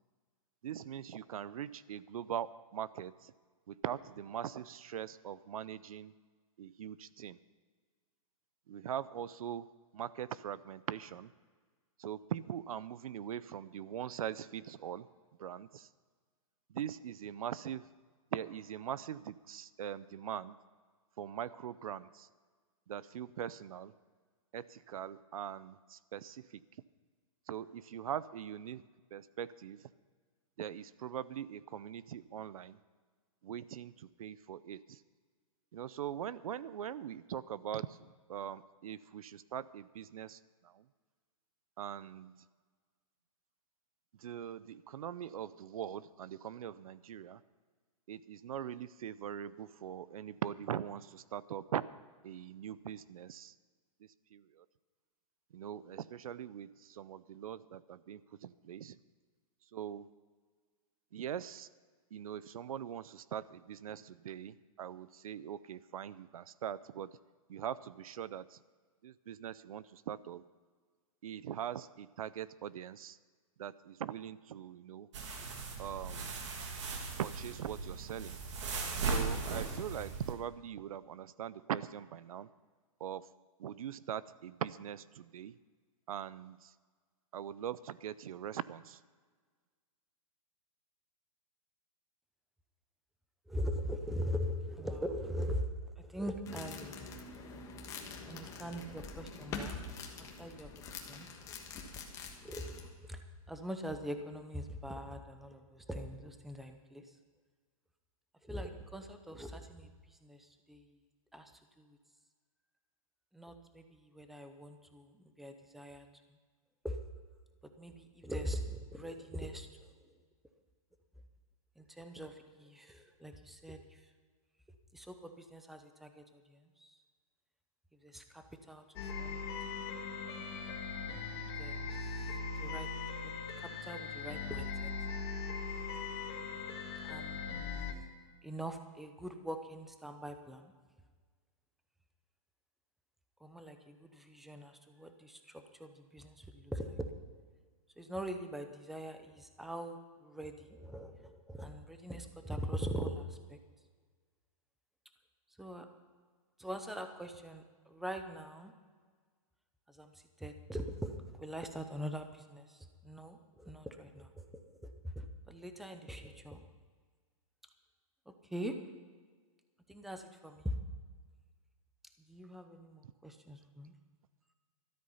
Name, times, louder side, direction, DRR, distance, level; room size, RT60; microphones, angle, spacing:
voice 1, 0.6-3.3 3.7-6.1 6.6-7.4 8.7-9.7 9.9-11.3 12.0-15.1 15.4-15.9 16.7-17.9 18.3-20.6 21.2-22.3 22.9-23.9 24.5-26.6 27.5-28.8 29.1-29.8 30.6-32.8 33.4-35.0 35.7-38.0 38.3-40.4 40.6-40.8 41.8-42.4 44.2-47.4 48.1-51.8 52.2-53.5 54.3-54.6 55.5-59.0 59.7-60.1 61.1-61.7 62.1-67.1 67.5-68.6 69.0-70.4 71.2-73.2 73.6-75.1 75.8-76.5 77.2-78.4 79.0-82.5 83.0-83.3 83.6-85.6 86.1-86.7 87.3-89.0, right 10 dB, 70° right, 18 dB, 0.6 m, -41 dB
sound 1, 75.1-80.3, right 4 dB, 50° right, 2.5 m, -38 dB
voice 2, 93.5-95.7 96.0-97.1 98.2-99.8 100.4-101.6 102.4-103.2 103.5-107.2 108.4-110.9 111.3-111.5 111.8-112.0 113.3-116.1 116.8-117.0 117.8-119.9 121.8-124.0 124.9-127.0 128.0-129.5 131.3-132.9 133.2-133.3 133.6-134.9 137.0-137.4 138.4-140.7 143.4-147.1 147.3-147.4 148.0-153.6 155.6-155.9 156.6-158.7 159.9-166.6 168.3-168.8 169.9-170.8 172.3-173.9, equal, ahead, 7 dB, 0.7 m, -42 dB
sound 2, 96.5-102.9, left 4 dB, 15° left, 1.4 m, -45 dB
sound 3, 129.0-137.9, left 4 dB, 45° left, 1.8 m, -40 dB
13.0 x 12.5 x 5.6 m, 1.5 s
hypercardioid pair, 155°, 19 cm